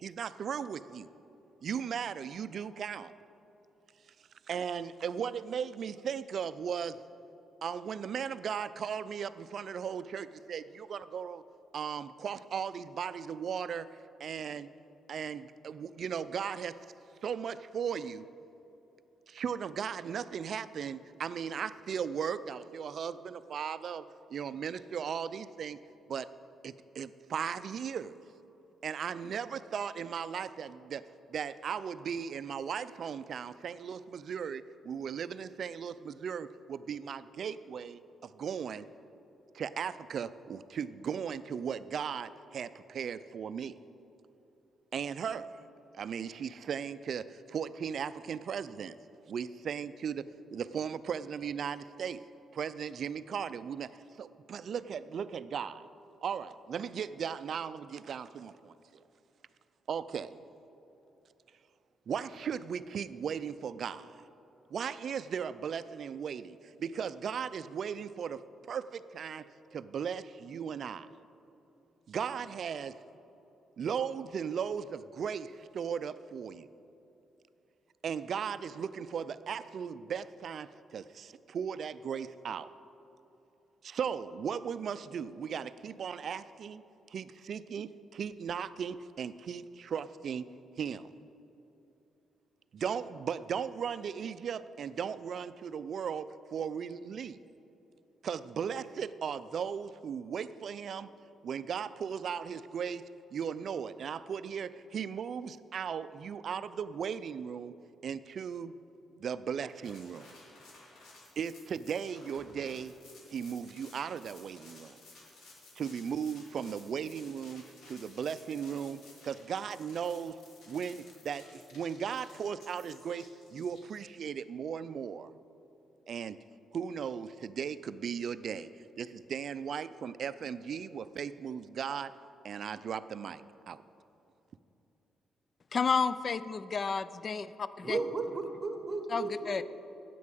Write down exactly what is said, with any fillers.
He's not through with you. You matter, you do count. And, and what it made me think of was uh, when the man of God called me up in front of the whole church and said, you're going to go um, cross all these bodies of water, and, and you know, God has so much for you. Children of God, nothing happened. I mean, I still worked. I was still a husband, a father, you know, a minister, all these things. But it, it five years. And I never thought in my life that, that that I would be in my wife's hometown, Saint Louis, Missouri. We were living in Saint Louis, Missouri, would be my gateway of going to Africa, to going to what God had prepared for me and her. I mean, she sang to fourteen African presidents. We sang to the, the former president of the United States, President Jimmy Carter. We met. So, but look at look at God. All right, let me get down now. Let me get down to my points here. Okay. Why should we keep waiting for God? Why is there a blessing in waiting? Because God is waiting for the perfect time to bless you and I. God has loads and loads of grace stored up for you. And God is looking for the absolute best time to pour that grace out. So what we must do, we got to keep on asking, keep seeking, keep knocking, and keep trusting him. Don't, but don't run to Egypt and don't run to the world for relief. Because blessed are those who wait for him. When God pulls out his grace, you'll know it. And I put here, he moves out you out of the waiting room into the blessing room. It's today your day, he moves you out of that waiting room. To be moved from the waiting room to the blessing room. Because God knows when that when God pours out his grace, you appreciate it more and more. And who knows, today could be your day. This is Dan White from F M G, where faith moves God, and I drop the mic out. Come on, faith move God's Dan. So good.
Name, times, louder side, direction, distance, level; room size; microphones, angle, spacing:
voice 1, 0.0-1.1 1.6-3.1 4.5-7.0 7.6-11.4 11.7-13.9 14.2-14.7 15.1-16.8 17.2-18.3 19.3-24.0 24.3-25.8 26.1-26.3 26.6-28.2 28.8-31.0 31.3-38.9 39.5-43.8 44.9-45.6 45.9-49.0 49.3-50.2 50.5-52.2 52.5-55.9 56.2-58.7 59.9-60.4 62.1-64.2 64.7-68.4 68.7-69.4 69.7-71.1 72.1-73.0 73.8-76.7 78.0-82.7 83.8-86.8 87.1-90.5 90.8-91.1 92.7-97.4 98.2-101.1 101.4-107.7 108.0-108.8 109.2-110.3 111.4-113.0 113.3-115.0 115.8-120.4 120.7-125.3 126.1-126.4 126.7-128.7 129.0-132.1 132.4-133.8, right 7 dB, 50° right, 0.4 m, -37 dB
sound 1, 109.8-124.3, left 2 dB, 85° left, 2.7 m, -56 dB
voice 2, 135.7-137.5 137.8-138.0 139.1-139.6, left 5 dB, 35° left, 0.4 m, -31 dB
voice 3, 137.8-139.6, right 3 dB, 25° right, 1.2 m, -34 dB
9.7 x 8.5 x 7.4 m
cardioid pair, 135°, 0 cm